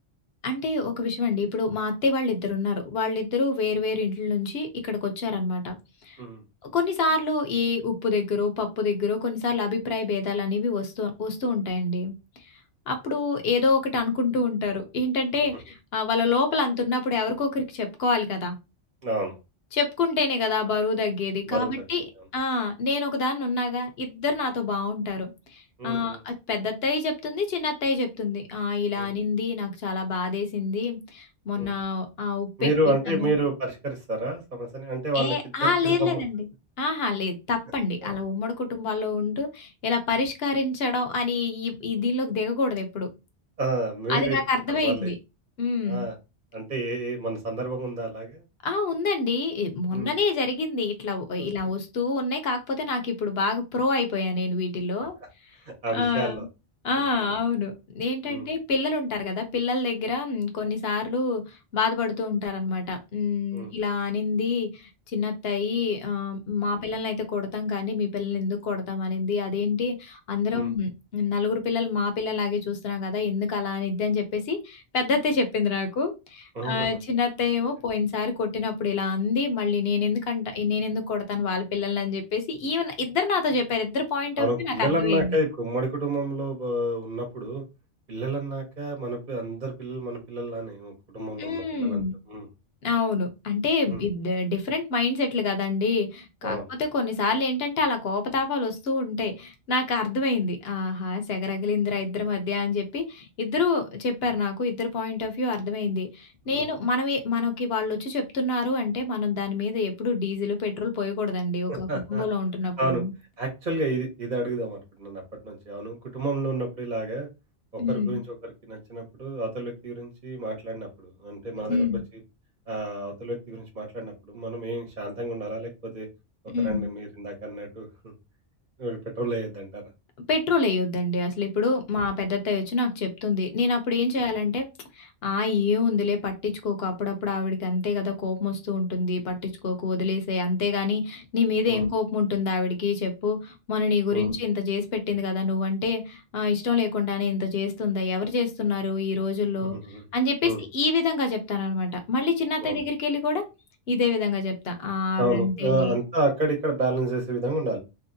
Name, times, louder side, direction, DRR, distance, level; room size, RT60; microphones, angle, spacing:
voice 1, 0.4-5.8 6.0-6.2 6.7-12.1 12.9-18.5 19.7-22.0 22.3-33.4 35.1-36.5 36.8-43.1 44.1-45.1 45.6-46.1 48.6-55.1 55.9-56.4 56.8-85.4 91.4-92.1 92.8-113.1 117.8-118.2 121.7-122.0 126.5-126.9 130.3-134.7 135.0-149.8 150.1-153.4 153.9-156.0, left 4 dB, 70° left, 6 dB, 0.9 m, -27 dB
voice 2, 19.0-19.4 21.5-21.9 25.8-26.2 29.0-29.1 31.6-31.7 32.6-35.3 35.6-36.2 38.0-38.1 43.6-44.4 44.7-45.1 45.9-46.1 46.5-48.4 49.9-50.1 51.4-51.5 55.7-56.4 56.9-57.3 58.3-58.5 63.5-63.7 66.7-66.8 70.5-70.7 76.5-77.0 84.4-87.6 88.1-92.0 92.3-92.5 93.9-94.0 96.4-96.7 106.5-106.7 111.7-112.2 112.8-113.0 113.4-117.3 117.7-121.9 122.7-126.1 126.6-128.1 128.8-129.8 134.1-134.3 141.7-141.9 144.1-144.3 149.7-150.0 150.4-150.6 152.6-152.8 155.2-157.8, right 2 dB, 45° right, 2 dB, 0.9 m, -30 dB
2.7 x 2.7 x 2.6 m, 0.26 s
omnidirectional pair, 1.1 m